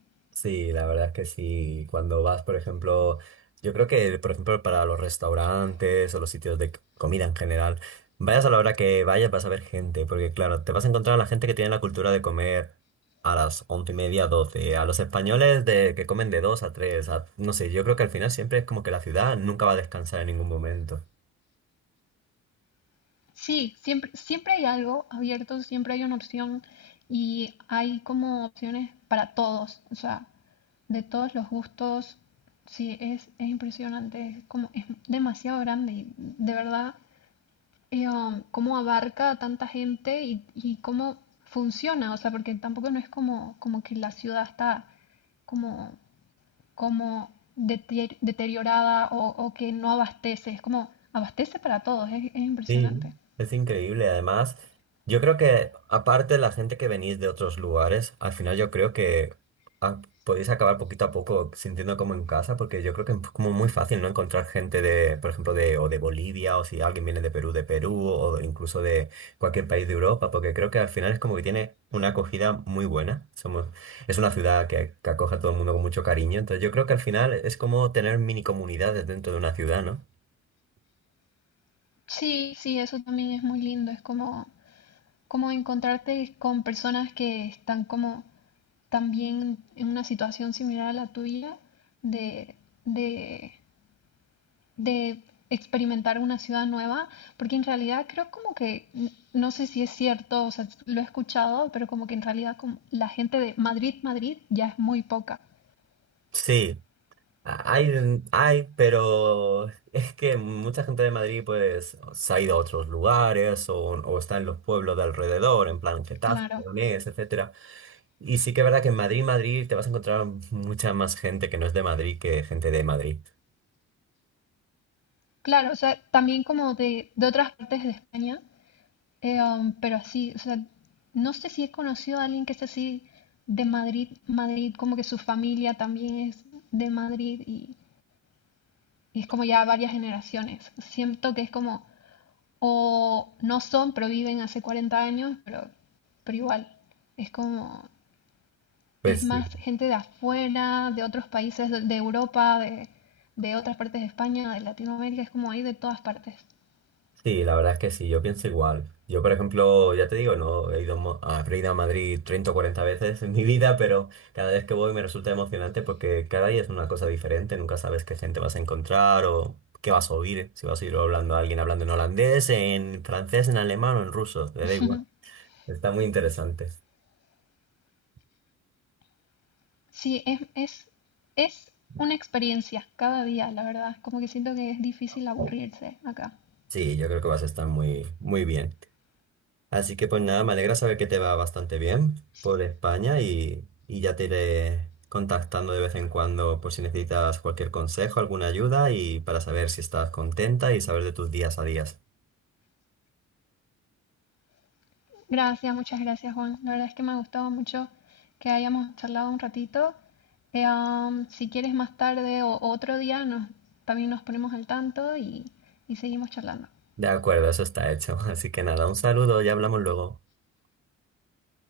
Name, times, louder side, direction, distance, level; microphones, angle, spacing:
voice 1, 0.4-3.3 3.6-6.7 7.0-12.7 13.2-21.0 52.7-54.6 55.1-59.3 59.8-80.0 106.3-106.8 107.4-123.2 149.0-149.4 157.2-169.5 169.8-175.0 175.7-176.7 185.4-185.5 186.7-188.7 189.7-194.9 195.1-201.9 217.0-220.1, right 7 dB, 45° right, 5.1 m, -25 dB
voice 2, 23.4-30.2 30.9-32.1 32.7-37.0 37.9-41.2 41.5-44.8 45.5-46.0 46.8-47.3 47.6-52.9 82.1-84.5 85.3-88.2 88.9-91.6 92.0-92.5 92.9-93.5 94.8-95.2 95.5-105.4 116.3-116.6 125.4-128.5 129.2-130.7 131.1-133.0 133.5-137.7 139.1-141.8 142.6-145.7 146.3-146.7 147.2-147.8 149.1-152.9 153.4-156.4 174.6-175.0 179.9-180.8 181.4-181.6 182.0-186.3 205.1-207.9 208.4-210.0 210.5-213.5 213.9-215.5 215.9-216.7, left 9 dB, 60° left, 5.8 m, -28 dB
cardioid pair, 90°, 30 cm